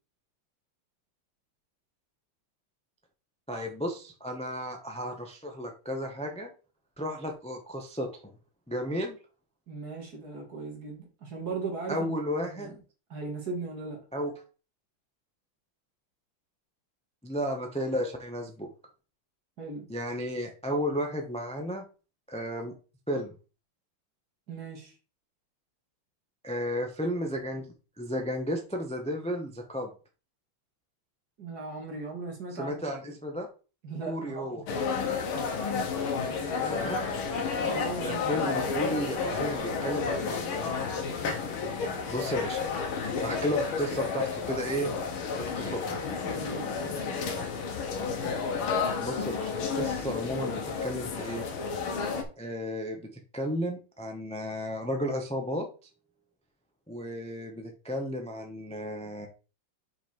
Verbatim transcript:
طيب بص، انا هرشح لك كذا حاجة تروح لك قصتهم جميل. ماشي، ده كويس جدا عشان برضو ابقى عارف اول واحد الموضوع هيناسبني ولا لا. او لا، ما تقلقش هيناسبوك. حلو. يعني اول واحد معانا آم، فيلم ماشي. آه، فيلم ذا جانج ذا جانجستر ذا ديفل ذا كاب. لا، عمري عمري ما سمعت سمعت عنه. عن الاسم ده؟ لا، كوري هو. فيلم كوري هندي حلو أوي. بص يا باشا، هحكي لك القصة بتاعته كده ايه بسرعة. بص يا باشا، القصة عموما بتتكلم في ايه؟ آه بتتكلم عن آه رجل عصابات، وبتتكلم عن آه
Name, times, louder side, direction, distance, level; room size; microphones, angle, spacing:
voice 1, 3.5-6.5 7.0-8.3 8.7-9.2 11.9-12.7 14.1-14.3 17.2-18.7 19.9-21.8 22.3-22.7 23.1-23.3 26.4-29.9 32.6-33.5 34.1-34.6 36.6-37.0 38.0-40.7 42.1-42.6 43.2-44.9 45.4-45.8 49.0-51.4 52.4-53.1 53.3-55.7 56.9-59.3, equal, 5° left, 0.6 m, -33 dB
voice 2, 9.7-12.1 12.4-12.8 13.1-14.0 19.6-19.9 24.5-24.9 31.4-33.2 33.8-34.7 37.6-38.3 38.6-38.7 45.6-45.8 46.1-46.9, right 3 dB, 45° right, 2.5 m, -38 dB
sound 1, 34.7-52.2, left 5 dB, 75° left, 1.9 m, -31 dB
5.7 x 5.5 x 4.5 m
omnidirectional pair, 2.3 m